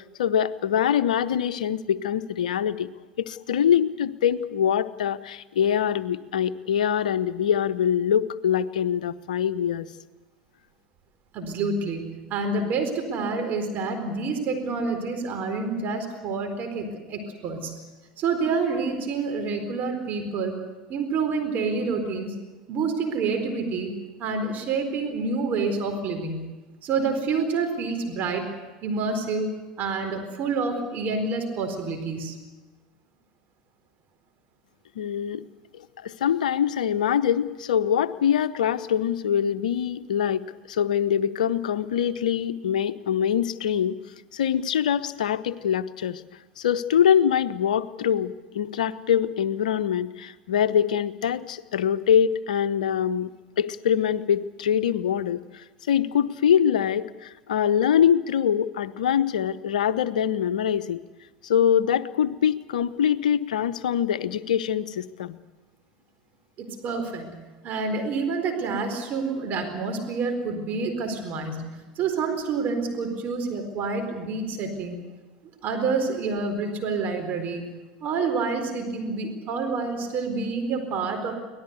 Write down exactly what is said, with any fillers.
So where, where imaginations becomes reality. It's thrilling to think what uh, A R, V- uh, A R and V R will look like in the five years. Absolutely. And the best part is that these technologies aren't just for tech ex- experts. So they are reaching regular people, improving daily routines, boosting creativity, and shaping new ways of living. So the future feels bright, immersive, and full of endless possibilities. Sometimes I imagine so what V R classrooms will be like so when they become completely main, uh, mainstream. So instead of static lectures, so student might walk through interactive environment where they can touch, rotate, and um, experiment with three D models. So it could feel like uh, learning through adventure rather than memorizing. So that could be completely transform the education system. It's perfect. And even the classroom the atmosphere could be customized. So some students could choose a quiet beach setting, others a virtual library, all while sitting be, all while still being a part of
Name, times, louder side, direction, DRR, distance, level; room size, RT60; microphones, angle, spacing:
voice 1, 0.0-2.9 3.2-9.9 34.9-35.4 35.7-44.0 44.3-46.2 46.6-53.3 53.6-61.0 61.4-65.4, left 9 dB, 70° left, 13 dB, 0.9 m, -24 dB
voice 2, 11.3-17.7 18.2-20.6 20.9-22.3 22.7-23.9 24.2-26.5 26.8-28.5 28.8-32.3 66.6-75.0 75.6-77.6 78.0-81.3, right 4 dB, 45° right, 4 dB, 4.3 m, -28 dB
24.0 x 18.5 x 8.2 m, 1.2 s
figure-of-eight pair, 75°, 4 cm